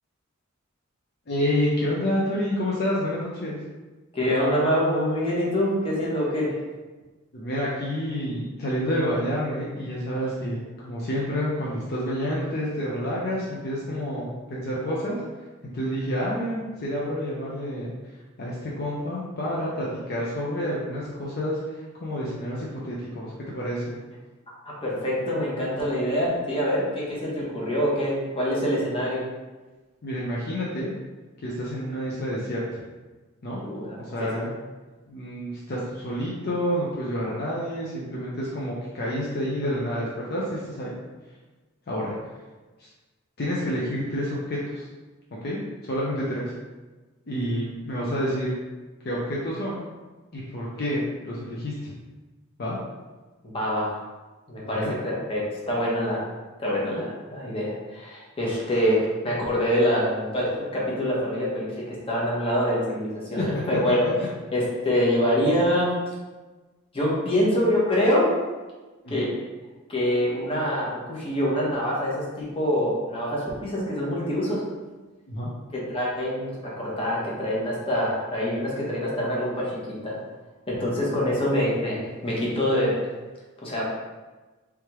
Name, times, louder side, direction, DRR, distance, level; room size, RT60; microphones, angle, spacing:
voice 1, 1.3-3.6 7.3-15.2 15.6-17.9 18.4-24.0 30.0-30.9 31.4-32.8 33.4-33.6 34.0-34.5 35.1-40.9 41.9-42.1 42.8-42.9 43.4-44.9 45.3-46.5 47.3-48.5 49.0-49.8 50.3-51.9 52.6-52.8 54.7-54.9 63.4-63.6 69.0-69.3 75.3-75.5, equal, 50° left, -5 dB, 0.6 m, -29 dB
voice 2, 4.1-6.5 24.6-29.2 33.6-34.3 53.4-53.9 54.5-56.3 56.6-65.9 66.9-68.3 69.1-69.3 69.9-74.6 75.7-80.2 80.7-83.0 83.6-83.8, equal, 25° left, -5 dB, 0.9 m, -25 dB
3.4 x 3.2 x 3.0 m, 1.2 s
head